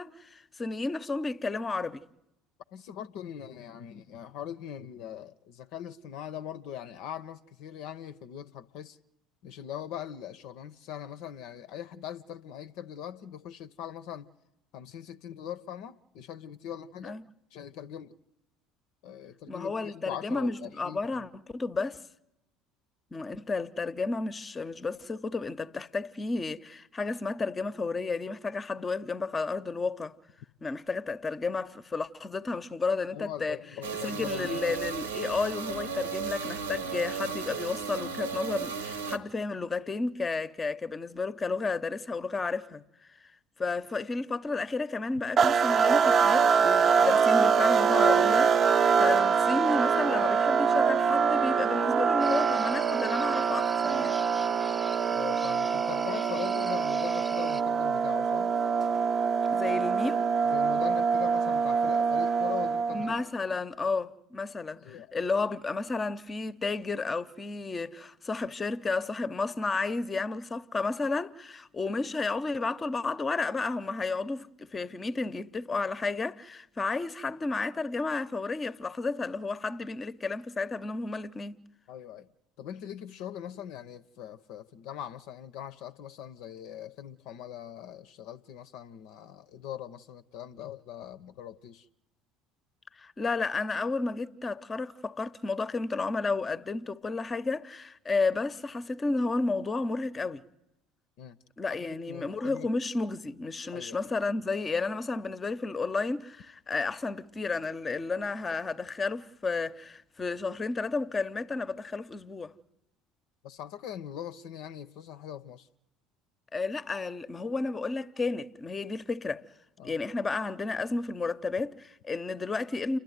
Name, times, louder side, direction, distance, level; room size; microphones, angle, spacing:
voice 1, 0.0-2.0 17.0-17.3 19.5-22.0 23.1-30.2 30.6-33.6 34.0-42.8 43.6-54.1 59.5-60.2 62.9-81.6 92.9-100.4 101.6-112.5 116.5-119.4 119.8-123.0, left 3 dB, 25° left, 0.8 m, -32 dB
voice 2, 2.7-9.0 9.4-14.3 14.7-17.2 17.5-18.2 19.0-21.3 33.1-34.7 36.0-36.2 55.1-58.6 60.5-63.2 63.8-63.9 64.8-65.1 81.9-82.3 82.6-91.9 101.2-101.4 101.7-102.7 103.7-104.1 113.4-115.7 119.8-119.9, left 10 dB, 60° left, 0.7 m, -41 dB
sound 1, 33.8-39.2, right 6 dB, 80° right, 1.3 m, -35 dB
sound 2, 45.4-63.2, right 6 dB, 40° right, 0.7 m, -24 dB
sound 3, 52.2-57.6, right 1 dB, 5° right, 0.8 m, -44 dB
29.0 x 12.0 x 9.5 m
figure-of-eight pair, 60°, 0 cm